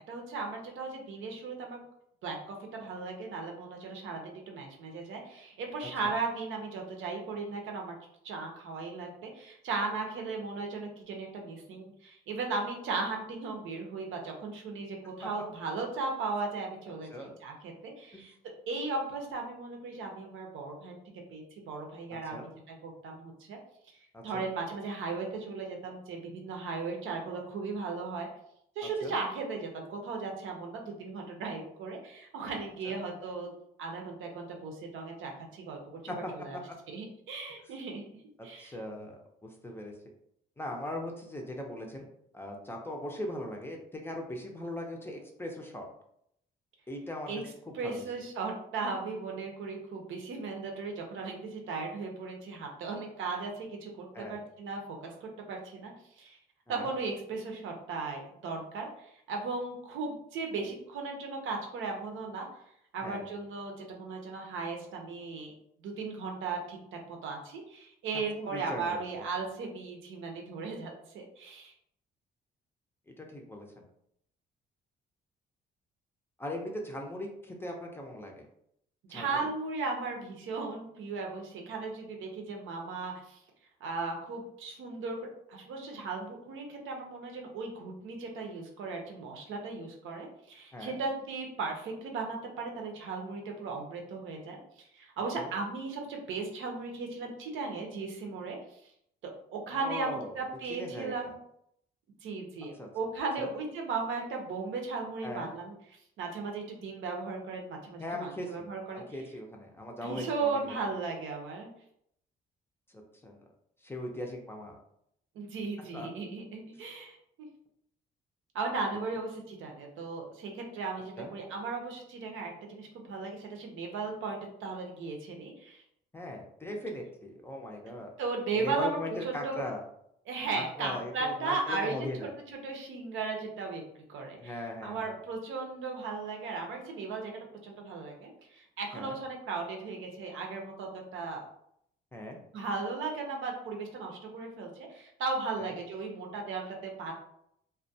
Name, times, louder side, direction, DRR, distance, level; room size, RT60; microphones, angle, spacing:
voice 1, 0.1-1.8 2.2-8.0 8.2-18.3 18.7-20.9 21.3-23.6 24.2-28.3 28.8-33.5 33.8-35.8 36.0-36.6 36.9-38.0 38.4-38.8 47.3-47.4 47.7-56.4 56.7-62.5 62.9-65.5 65.8-71.7 79.0-83.4 83.8-98.6 99.2-101.3 102.2-105.7 106.2-109.0 110.0-111.7 115.3-117.2 118.5-125.8 128.2-129.6 130.3-132.1 132.5-133.8 134.1-141.4 142.5-147.1, right 4 dB, 80° right, 2 dB, 0.6 m, -36 dB
voice 2, 24.1-24.5 28.8-29.1 32.8-33.0 36.1-36.6 38.6-39.2 39.4-39.9 40.6-42.1 42.3-45.9 46.9-47.4 47.8-48.0 54.1-54.4 56.7-56.9 63.0-63.3 68.4-69.2 73.2-73.8 76.4-78.5 79.1-79.3 90.7-91.0 95.4-95.5 99.7-100.4 100.7-101.3 102.7-102.9 103.4-103.5 105.2-105.5 108.0-108.7 108.9-110.7 112.9-113.4 113.8-114.8 115.9-116.1 121.2-121.3 126.1-128.1 128.5-129.8 130.5-132.3 134.4-135.1 138.9-139.2 142.1-142.4 145.6-145.8, left 1 dB, 10° left, 1 dB, 0.5 m, -39 dB
2.3 x 2.1 x 2.6 m, 0.72 s
cardioid pair, 90°, 20 cm